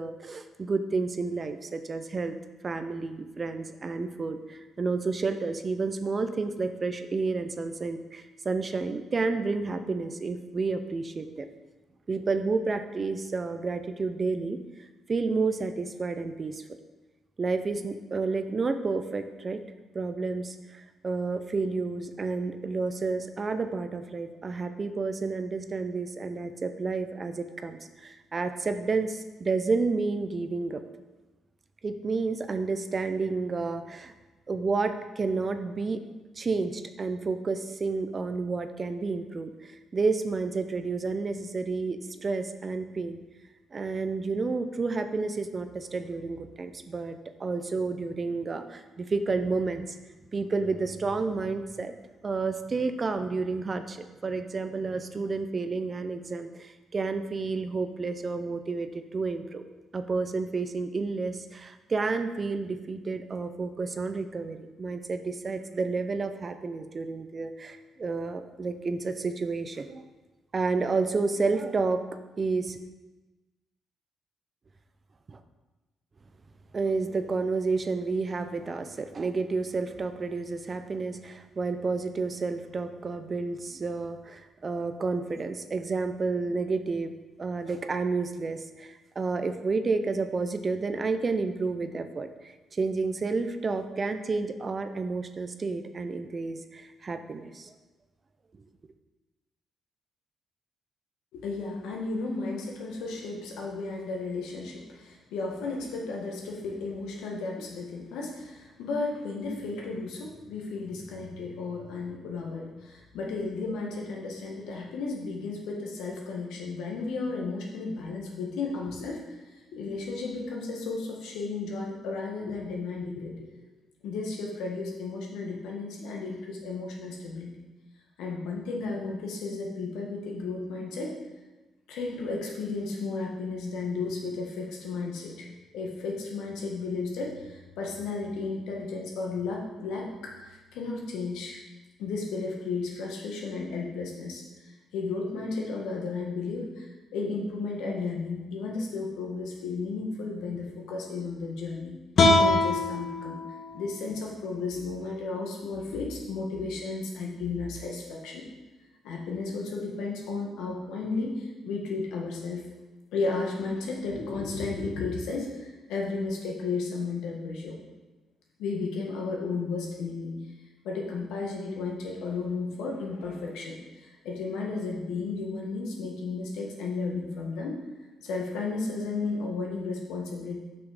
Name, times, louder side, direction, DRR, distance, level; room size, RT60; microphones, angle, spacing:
voice 1, 0.0-2.3 2.6-11.5 12.1-14.6 15.1-16.6 17.4-19.6 19.9-30.8 31.8-34.1 34.5-36.0 36.4-43.2 43.7-50.0 50.3-51.9 52.2-59.6 59.9-70.0 70.5-72.0 72.4-72.8 75.3-75.4 76.7-87.1 87.4-97.7, right 4 dB, 35° right, 9 dB, 0.6 m, -30 dB
voice 2, 101.3-119.2 119.7-123.3 124.0-127.6 128.2-131.2 131.9-141.6 142.0-152.0 152.4-153.4 153.7-158.5 159.0-162.6 163.1-167.8 168.6-170.4 170.8-177.8 178.2-180.6, left 3 dB, 90° left, -1 dB, 1.5 m, -34 dB
sound 1, 152.2-155.3, left 2 dB, 60° left, 1.2 m, -25 dB
6.1 x 6.0 x 4.9 m, 1.2 s
cardioid pair, 90°, 0 cm